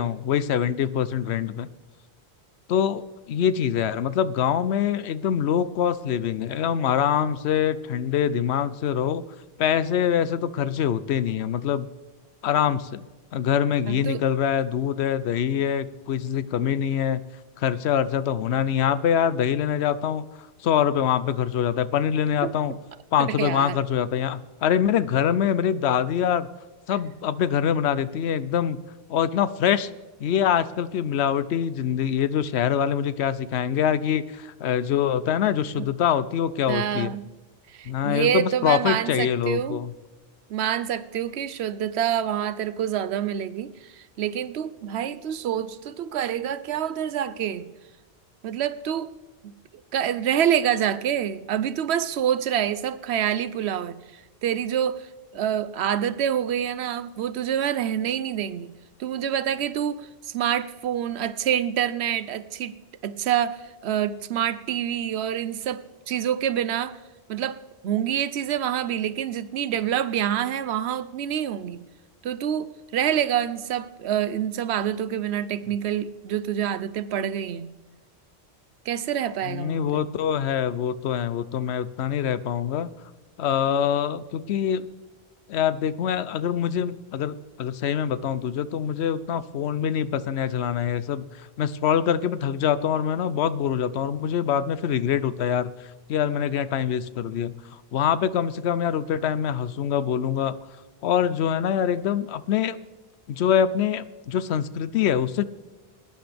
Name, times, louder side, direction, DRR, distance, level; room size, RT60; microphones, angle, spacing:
voice 1, 0.0-1.7 2.7-9.2 9.6-11.9 12.4-13.0 13.3-17.2 17.6-20.2 20.6-22.7 23.1-26.5 26.9-28.8 29.1-29.9 30.2-37.1 37.9-39.9 79.4-82.9 83.4-84.9 85.5-95.7 96.1-97.6 97.9-100.6 101.0-102.8 103.3-105.5, left 9 dB, 90° left, 15 dB, 0.9 m, -24 dB
voice 2, 13.9-14.2 22.4-22.5 23.2-23.8 35.8-35.9 36.7-37.2 37.7-39.8 40.5-47.7 48.4-49.1 49.4-49.5 49.9-55.1 55.3-58.7 59.0-62.8 63.0-67.0 67.3-67.6 67.8-71.8 72.2-77.7 78.9-80.0, right 10 dB, 80° right, 15 dB, 0.9 m, -27 dB
21.0 x 10.5 x 3.4 m, 1.2 s
omnidirectional pair, 1.1 m